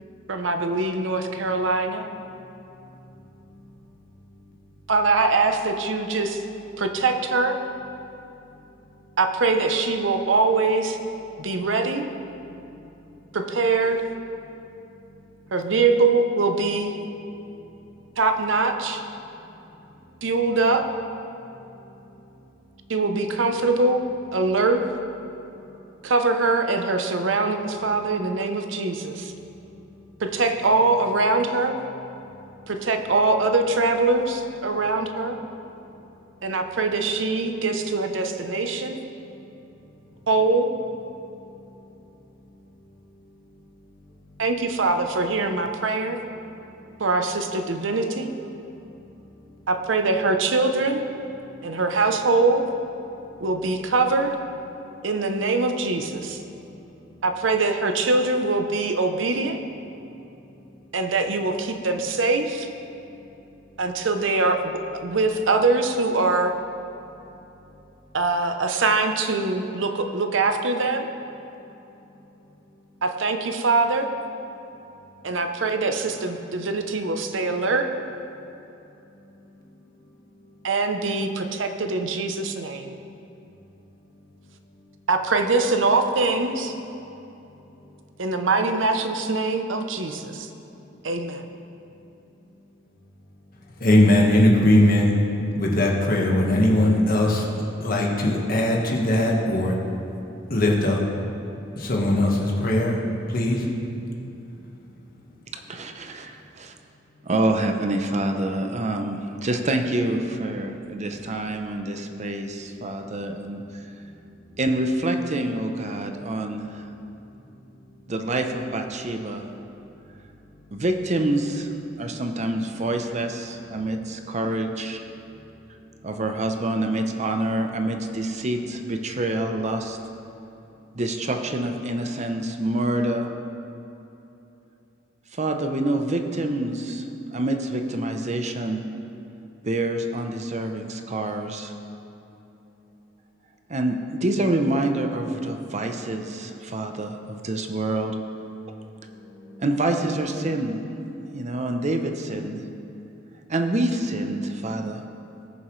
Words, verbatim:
from, I believe, North Carolina. Father, I ask that you just protect her. I pray that she will always be ready, prepared. Her vehicle will be top-notch, fueled up. She will be comfortable, alert. Cover her and her surroundings, Father, in the name of Jesus. Protect all around her. Protect all other travelers around her. And I pray that she gets to her destination whole. Thank you, Father, for hearing my prayer for our sister Divinity. I pray that her children and her household will be covered in the name of Jesus. I pray that her children will be obedient and that you will keep them safe until they are with others who are uh, assigned to look, look after them. I thank you, Father, and I pray that Sister Divinity will stay alert and be protected in Jesus' name. I pray this in all things in the mighty matchless name of Jesus. Amen. Amen. In agreement with that prayer, would anyone else like to add to that or lift up someone else's prayer, please? Oh, Heavenly Father, um, just thank you for this time and this space, Father. In reflecting, oh God, on the life of Bathsheba, victims are sometimes voiceless amidst courage of her husband, amidst honor, amidst deceit, betrayal, lust, destruction of innocence, murder. Father, we know victims amidst victimization bears undeserving scars. And these are a reminder of the vices, Father, of this world. And vices are sin, you know, and David sinned. And we've sinned, Father.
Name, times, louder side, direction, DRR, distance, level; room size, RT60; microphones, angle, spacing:
voice 1, 0.3-2.1 4.9-6.4 6.8-7.6 9.2-11.0 11.4-12.0 13.3-14.0 15.5-17.0 18.2-19.0 20.2-20.8 22.9-24.1 24.3-24.9 26.0-29.3 30.2-31.8 32.7-35.4 36.4-39.0 40.3-40.7 44.4-46.2 47.0-48.3 49.7-51.0 51.6-52.6 53.4-54.4 55.0-56.4 57.2-59.6 60.9-62.7 63.8-66.5 68.1-71.1 73.0-74.1 75.2-77.9 80.6-82.9 85.1-86.7 88.2-90.5 91.0-91.4, right 3 dB, 90° right, 6 dB, 0.8 m, -23 dB
voice 2, 93.8-95.1 95.5-97.5 97.8-99.7 100.5-101.0 101.8-103.0 103.3-103.6, left 1 dB, 50° left, -1 dB, 1.5 m, -19 dB
voice 3, 105.5-106.7 107.2-113.6 114.6-116.9 118.1-119.4 120.7-121.7 122.0-125.0 126.0-130.0 130.9-133.3 135.3-138.8 139.6-141.7 143.7-148.2 149.6-150.8 151.3-152.6 153.5-155.0, right 1 dB, 40° right, 5 dB, 0.7 m, -26 dB
18.5 x 7.0 x 3.2 m, 2.9 s
head